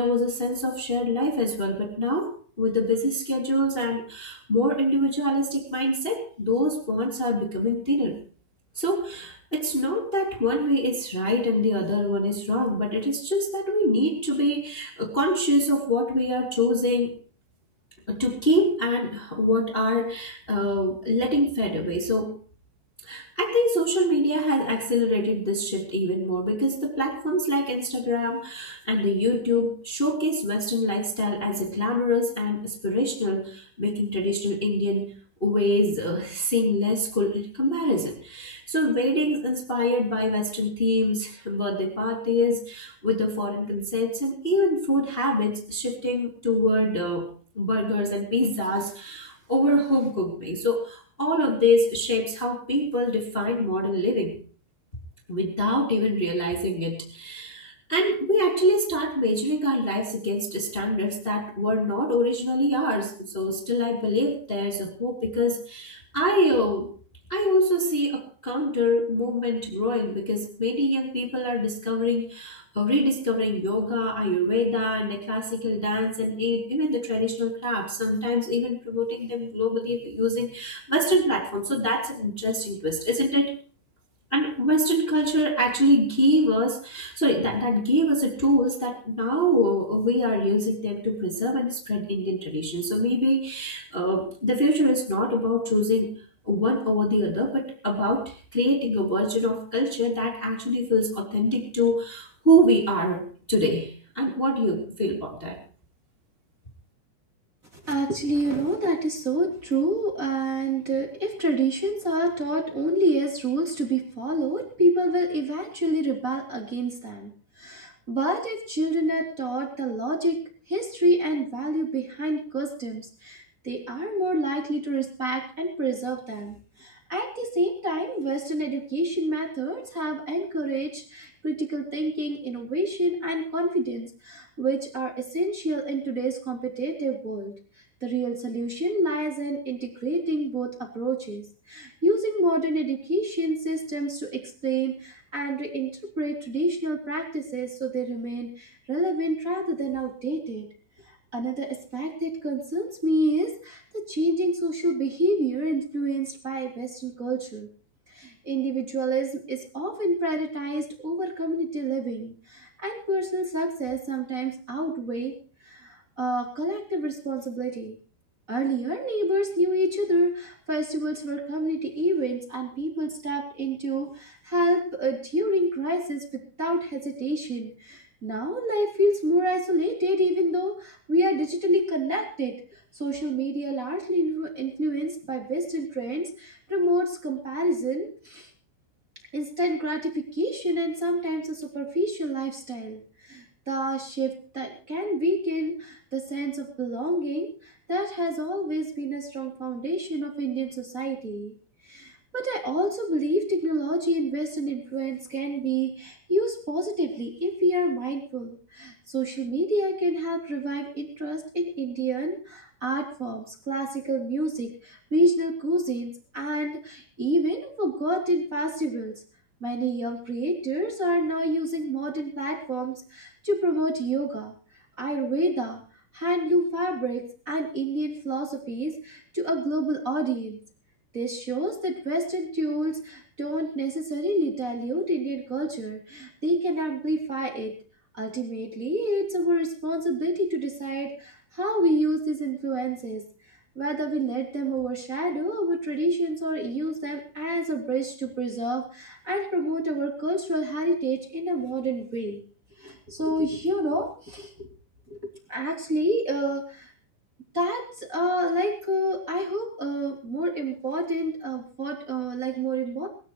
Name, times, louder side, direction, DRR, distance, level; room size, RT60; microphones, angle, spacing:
voice 1, 0.0-8.2 8.7-17.1 18.1-22.3 23.0-35.1 35.4-54.4 55.3-66.9 67.3-83.5 84.3-96.1 96.4-105.6, left 1 dB, 20° left, 1 dB, 1.5 m, -24 dB
voice 2, 107.8-120.4 120.7-150.7 151.1-157.7 158.1-165.3 165.6-168.0 168.5-188.5 189.3-201.5 201.8-219.1 219.6-224.5 225.0-225.8 226.1-230.6 231.1-237.7 238.1-243.2 243.7-252.4 252.8-254.7 255.1-255.2 255.5-256.9 257.5-263.1, right 1 dB, 20° right, 0 dB, 2.9 m, -28 dB
22.0 x 15.5 x 3.1 m, 0.38 s
omnidirectional pair, 5.9 m